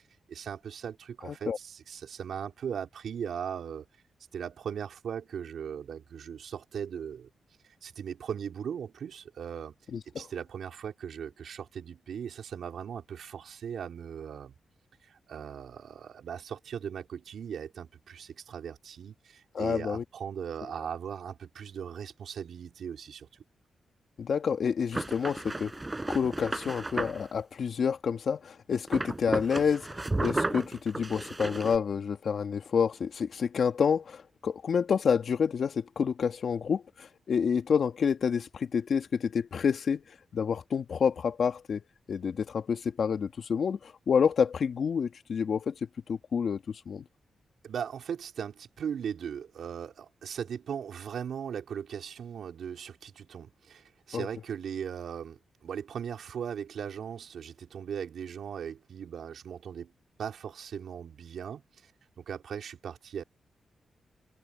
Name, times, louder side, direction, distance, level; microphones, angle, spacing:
voice 1, 0.3-3.8 4.3-7.3 7.8-9.7 10.0-14.6 15.0-23.4 47.6-59.9 60.2-61.9 62.2-63.2, right 8 dB, 75° right, 4.6 m, -38 dB
voice 2, 1.2-1.6 9.9-10.3 19.5-20.0 24.2-25.7 26.1-29.9 30.2-40.0 40.3-41.8 42.1-45.8 46.1-47.0 54.1-54.3, left 6 dB, 65° left, 2.5 m, -28 dB
sound 1, 24.9-27.2 28.9-31.8, right 2 dB, 20° right, 8.0 m, -33 dB
cardioid pair, 60°, 0 cm